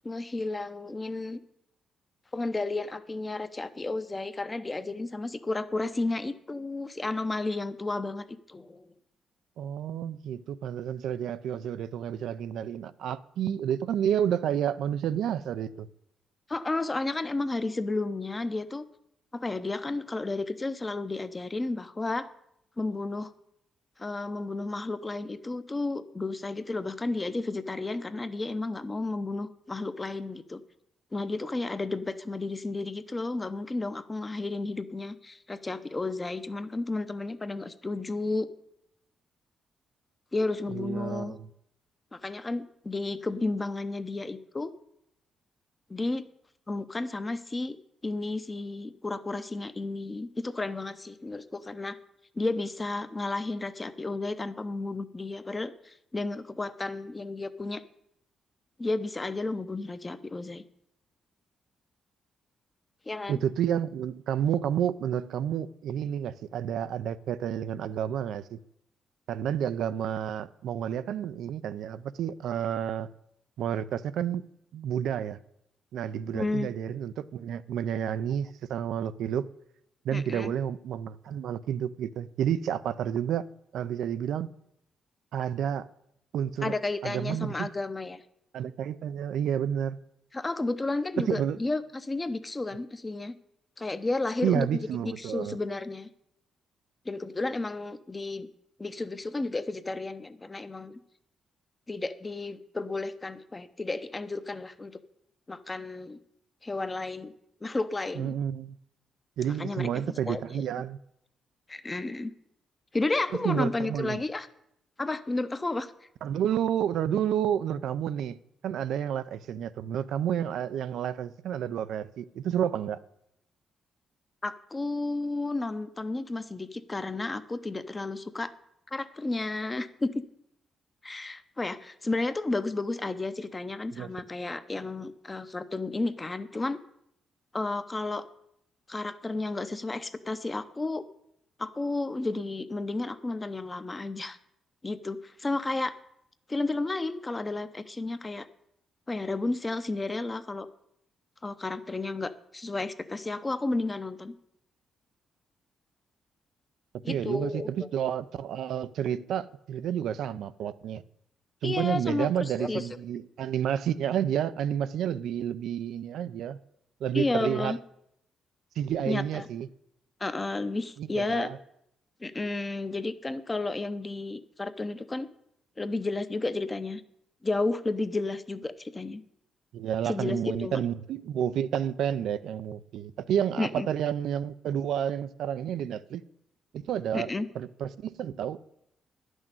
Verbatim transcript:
ngehilangin pengendalian apinya Raja Api Ozai karena diajarin sama si kura-kura singa itu, si anomali yang tua banget itu. Oh gitu, pantesan si Raja Api Ozai udah itu nggak bisa lagi ngendaliin api. Udah itu kan dia udah kayak manusia biasa udah itu. Heeh, soalnya kan emang hari sebelumnya dia tuh apa ya? Dia kan kalau dari kecil selalu diajarin bahwa membunuh uh, membunuh makhluk lain itu tuh dosa gitu loh. Bahkan dia aja vegetarian karena dia emang nggak mau membunuh makhluk lain gitu. Nah dia tuh kayak ada debat sama diri sendiri gitu loh. Nggak mungkin dong aku ngakhirin hidupnya Raja Api Ozai. Cuman kan teman-temannya pada nggak setuju. Dia harus ngebunuh. Iya. Makanya kan di kebimbangannya dia itu ditemukan sama si ini si kura-kura singa ini. Itu keren banget sih menurutku karena dia bisa ngalahin Raja Api Ozai tanpa membunuh dia. Padahal dengan kekuatan yang dia punya, dia bisa aja loh ngebunuh Raja Api Ozai. Ya kan? Itu tuh yang kamu kamu menurut kamu ini ini nggak sih ada ada kaitannya dengan agama nggak sih? Karena di agama Mongolia kan ini kan ya apa sih uh, mayoritasnya kan Buddha ya. Nah di Buddha itu hmm. diajarin untuk menya- menyayangi sesama makhluk hidup dan Mm-mm. tidak boleh mem- memakan makhluk hidup gitu. Jadi si Avatar juga uh, bisa dibilang ada unsur Ada kaitannya agama di sama situ. agama ya. Ada kaitannya, iya benar. Ha, kebetulan kan Tapi juga menurut dia aslinya biksu kan aslinya. Kayak dia lahir iya untuk menjadi biksu biksu betul. sebenarnya. Dan kebetulan emang di biksu-biksu kan juga vegetarian kan karena emang tidak diperbolehkan apa ya, tidak dianjurkan lah untuk makan hewan lain, makhluk lain. Mm-mm. Jadi Makanya mereka semuanya tuh vegetarian. vegetarian. Mm. Yaudah deh aku Terus mau menurut nonton kamu itu nih, lagi. Ah, apa? Menurut aku apa? tar dulu, tar dulu, menurut kamu nih, kan ada yang live actionnya tuh. Menurut kamu yang yang live action kan ada dua versi. Itu seru apa enggak? Aku nontonnya cuma sedikit karena aku tidak terlalu suka karakternya. Apa ya? Sebenarnya tuh bagus-bagus aja ceritanya kan Iya sama sih. kayak yang eh, kartun ini kan. Cuman eh, kalau karakternya nggak sesuai ekspektasi aku, aku jadi mendingan aku nonton yang lama aja gitu. Sama kayak film-film lain kalau ada live actionnya kayak apa ya Rapunzel, Cinderella kalau kalau karakternya nggak sesuai ekspektasi aku, aku mendingan nonton Tapi ya gitu. juga sih, tapi soal, soal cerita, cerita juga sama plotnya. Cuma Iya, yang beda sama mah dari persis. segi animasinya aja, animasinya lebih lebih ini aja, lebih Iya, terlihat C G I-nya nyata. sih. Uh, lebih Iya ya, kan? mm, jadi kan kalau yang di kartun itu kan lebih jelas juga ceritanya, jauh lebih jelas juga ceritanya, Iyalah kan sejelas itu ini kan kan. movie, movie kan pendek yang movie. Tapi yang Mm-mm. Avatar yang yang kedua yang sekarang ini di Netflix itu ada Mm-mm. per, per season tahu.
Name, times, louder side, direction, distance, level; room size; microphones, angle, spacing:
voice 1, 0.0-1.4 2.3-8.8 16.5-18.8 19.3-22.3 22.8-23.3 24.0-30.6 31.1-38.5 40.3-41.4 42.1-44.7 45.9-46.3 46.7-47.8 48.0-52.0 52.4-57.8 58.8-60.6 63.1-63.4 76.3-76.7 80.1-80.5 86.6-88.2 90.3-93.3 93.8-94.7 95.2-96.1 97.1-98.5 98.8-101.0 101.9-105.0 105.5-106.2 106.6-107.3 107.6-108.3 109.6-109.9 110.3-110.4 111.7-112.3 112.9-114.5 115.0-115.9 124.4-128.5 128.9-130.2 131.0-136.8 137.5-138.3 138.9-141.1 141.6-144.4 144.8-145.9 146.5-148.5 149.1-150.7 151.4-154.3 157.0-157.7 161.6-162.9 167.1-167.8 169.1-169.5 170.2-171.5 172.2-175.3 175.8-177.0 177.4-179.2 180.0-180.8 183.6-183.9 187.1-187.5, left 2 dB, 20° left, 0.7 m, -32 dB
voice 2, 9.6-15.9 40.7-41.4 63.3-68.6 69.3-73.1 73.6-74.5 74.7-75.4 75.9-79.5 80.0-83.5 83.7-84.5 85.3-85.9 86.3-86.7 87.0-87.7 88.5-90.0 91.2-91.6 94.4-95.6 108.2-108.8 109.4-111.0 113.4-114.2 116.2-118.4 118.6-123.0 134.0-134.1 157.1-161.0 161.6-166.6 167.0-167.8 168.8-169.7 171.0-171.6 179.7-186.2 186.7-187.3 187.5-188.6, right 9 dB, 80° right, 0.5 m, -30 dB
11.0 x 6.3 x 8.9 m
cardioid pair, 110°, 0 cm